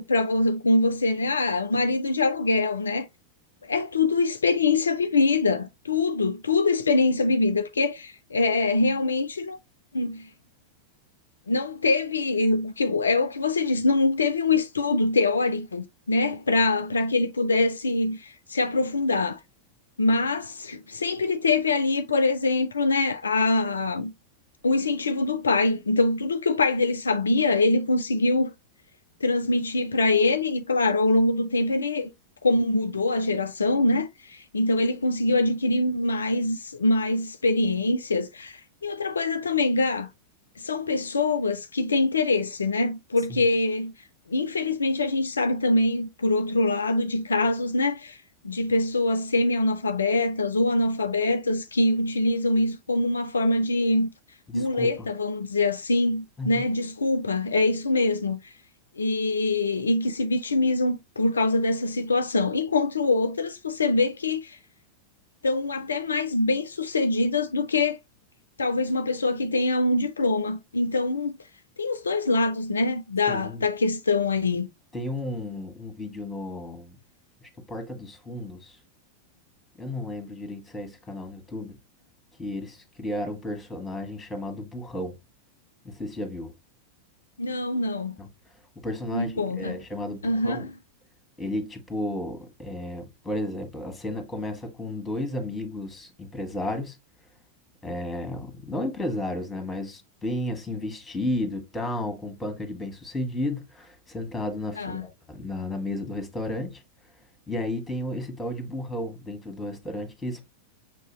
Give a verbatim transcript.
para com você, né? Ah, o marido de aluguel, né? É tudo experiência vivida, tudo, tudo experiência vivida, porque é, realmente não, não teve, o que, é o que você disse, não teve um estudo teórico, né, para para que ele pudesse se aprofundar. Mas sempre teve ali, por exemplo, né, a, o incentivo do pai. Então, tudo que o pai dele sabia, ele conseguiu transmitir para ele, e claro, ao longo do tempo ele, como mudou a geração, né? Então ele conseguiu adquirir mais, mais experiências. E outra coisa também, Gá, são pessoas que têm interesse, né? Sim. Porque, infelizmente, a gente sabe também, por outro lado, de casos, né? De pessoas semi-analfabetas ou analfabetas que utilizam isso como uma forma de Desculpa. muleta, vamos dizer assim, né? Uhum. Desculpa, é isso mesmo. E, e que se vitimizam por causa dessa situação. Enquanto outras, você vê que estão até mais bem-sucedidas do que talvez uma pessoa que tenha um diploma. Então, tem os dois lados, né, da, Sim. da questão ali. Tem um, um vídeo no, acho que é o Porta dos Fundos, eu não lembro direito se é esse canal no YouTube, que eles criaram um personagem chamado Burrão. Não sei se você já viu. Não, não. Não. O personagem é Conta. chamado Burrão. Aham, Ele, tipo, é, por exemplo, a cena começa com dois amigos empresários, é, não empresários, né, mas bem assim vestido e tal, com panca de bem-sucedido, sentado na, fi- tá. na, na mesa do restaurante. E aí tem o- esse tal de burrão dentro do restaurante que eles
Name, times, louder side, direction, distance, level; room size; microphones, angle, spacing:
voice 1, 0.0-3.1 3.6-9.6 9.9-10.3 11.5-19.4 20.0-24.1 24.6-28.5 29.2-32.1 32.4-40.1 40.6-43.9 44.3-48.2 48.4-54.1 54.5-58.5 59.0-64.6 65.4-68.0 68.6-71.3 71.8-74.7 87.4-88.1 89.1-89.8 90.2-90.7 104.8-105.1, left 2 dB, 75° left, 0.3 m, -24 dB
voice 2, 54.5-55.1 56.4-56.6 73.3-73.6 74.9-76.9 77.4-78.8 79.8-81.8 82.4-85.2 85.8-86.5 88.2-88.3 88.8-90.7 91.4-97.0 97.8-106.8 107.5-110.4, left 1 dB, 10° left, 1.2 m, -33 dB
6.3 x 2.7 x 3.0 m
figure-of-eight pair, 90°, 0 cm